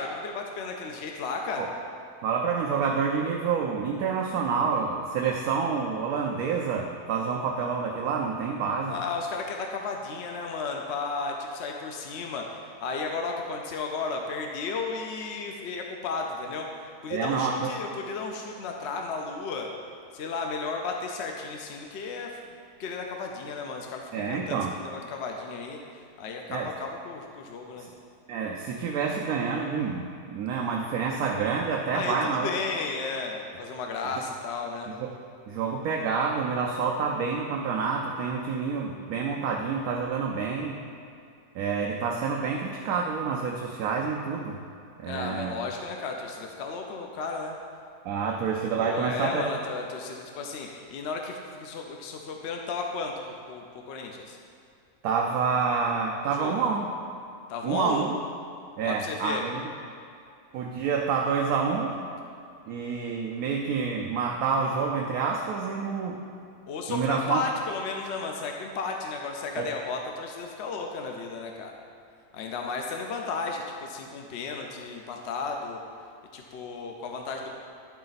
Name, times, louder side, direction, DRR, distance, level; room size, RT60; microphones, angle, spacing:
voice 1, 0.0-1.6 8.9-12.4 12.8-16.7 17.0-19.7 20.1-27.9 31.9-34.9 45.1-47.6 48.8-54.4 56.4-56.8 57.5-58.1 58.8-59.4 66.7-71.7 72.3-75.8 76.3-77.5, left 4 dB, 65° left, 2 dB, 0.7 m, -34 dB
voice 2, 2.2-9.0 17.1-17.7 24.1-24.7 26.5-26.7 27.8-27.9 28.3-32.5 34.1-34.2 35.0-35.1 35.5-40.8 41.5-44.6 45.0-45.6 48.0-49.5 55.0-56.9 57.6-58.2 58.8-59.6 60.5-62.0 62.7-66.2 66.9-67.4 69.6-69.7, right 5 dB, 70° right, 0 dB, 1.0 m, -28 dB
10.5 x 4.2 x 4.0 m, 2.5 s
omnidirectional pair, 1.7 m